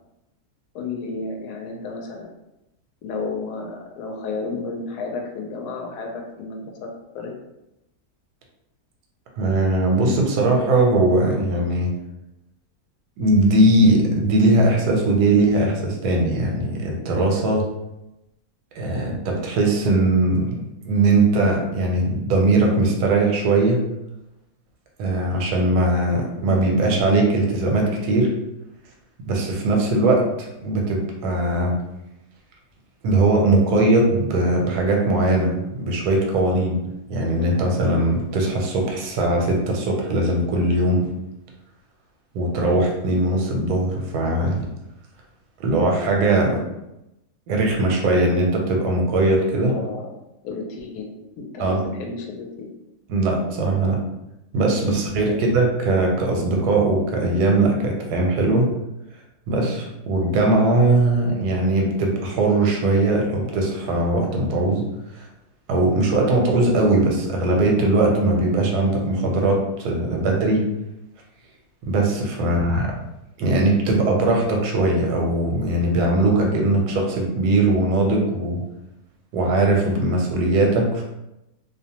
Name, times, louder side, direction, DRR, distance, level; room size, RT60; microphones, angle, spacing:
voice 1, 0.7-2.3 3.0-6.9 7.1-7.4 49.6-50.1 50.4-52.7 54.7-55.0 72.4-72.7, left 3 dB, 80° left, 1 dB, 1.1 m, -32 dB
voice 2, 9.4-11.9 13.2-17.6 18.8-23.8 25.0-28.3 29.3-31.8 33.0-36.8 37.1-41.1 42.3-44.7 45.6-46.6 47.5-49.7 51.6-51.8 53.1-54.0 54.5-58.7 59.5-64.8 65.2-65.3 65.7-70.6 71.8-72.9 73.4-78.6 79.3-81.0, right 2 dB, 85° right, 0 dB, 1.2 m, -20 dB
2.7 x 2.1 x 2.8 m, 0.91 s
omnidirectional pair, 1.7 m